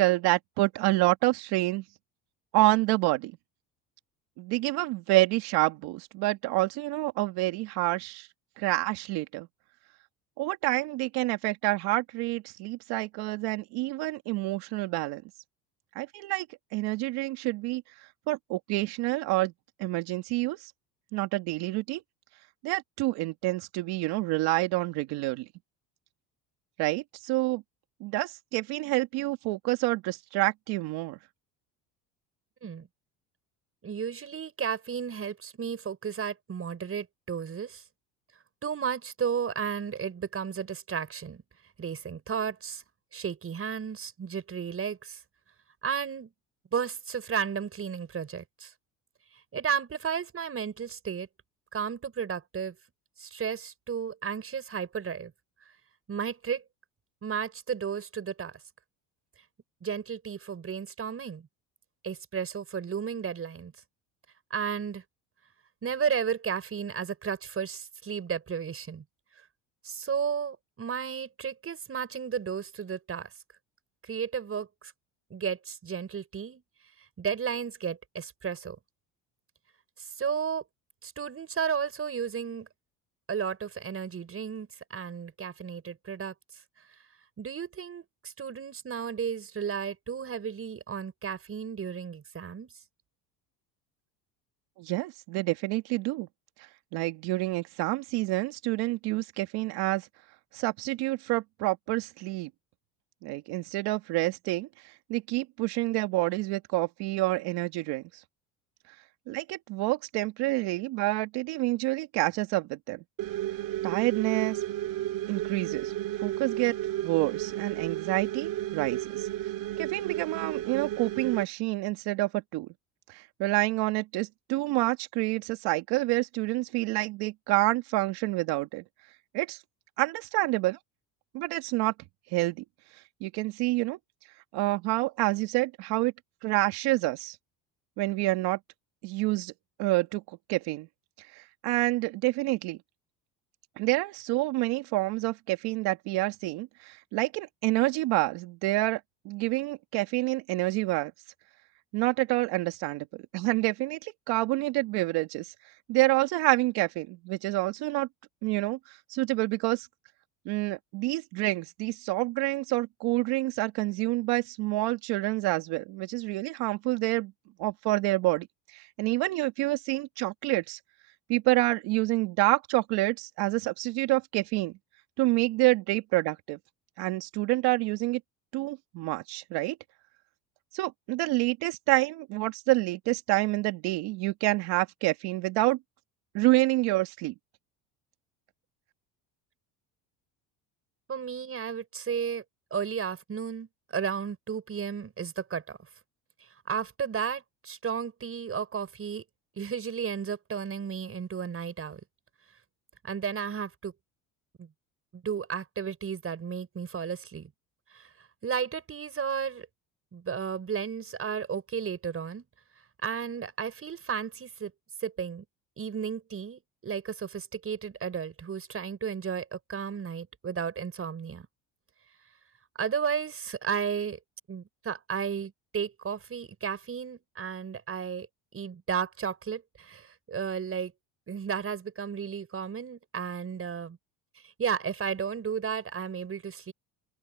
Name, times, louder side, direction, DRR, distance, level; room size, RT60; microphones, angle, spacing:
voice 1, 0.0-1.8 2.5-3.3 4.4-8.3 8.6-9.5 10.4-15.2 15.9-16.5 16.7-17.8 18.3-19.5 19.8-20.7 21.1-22.0 22.6-25.5 26.8-27.6 28.0-31.2 94.8-96.3 96.9-100.1 100.5-102.5 103.2-104.7 105.1-108.0 109.3-113.0 113.8-114.6 115.3-115.9 116.2-116.8 117.0-119.3 119.8-122.7 123.1-128.8 129.3-129.6 130.0-130.8 131.3-131.9 132.3-132.6 133.2-134.0 134.5-136.1 136.4-137.4 138.0-138.6 139.0-139.5 139.8-140.2 140.5-140.9 141.4-142.8 143.8-151.1 151.9-155.5 155.9-158.1 158.4-159.9 160.4-167.3 167.6-168.5 168.7-170.8 171.3-174.7 175.2-176.6 177.0-178.2 178.5-179.8 180.7-185.8 186.3-187.3, right 19 dB, 75° right, 2.7 m, -28 dB
voice 2, 33.8-37.8 38.6-41.4 41.8-42.8 43.1-45.2 45.8-46.3 46.7-48.7 49.5-51.3 51.7-52.7 53.2-55.3 56.1-56.6 57.2-58.6 59.8-61.5 62.0-63.7 64.5-65.0 65.8-69.0 69.8-73.3 74.0-74.9 75.3-76.6 77.2-78.8 80.0-80.6 81.0-82.7 83.3-86.3 87.4-92.7 191.1-192.4 192.7-195.8 196.7-199.2 199.6-202.0 203.0-203.9 204.6-204.7 205.1-207.5 207.9-208.1 208.4-209.7 210.1-212.4 213.0-214.7 215.0-215.4 215.8-221.5 222.8-224.2 224.5-228.3 228.5-230.9 231.3-234.0 234.4-236.7, right 7 dB, 35° right, 6.4 m, -33 dB
sound 1, 113.2-121.4, right 13 dB, 55° right, 2.6 m, -33 dB
open air
supercardioid pair, 110°, 40 cm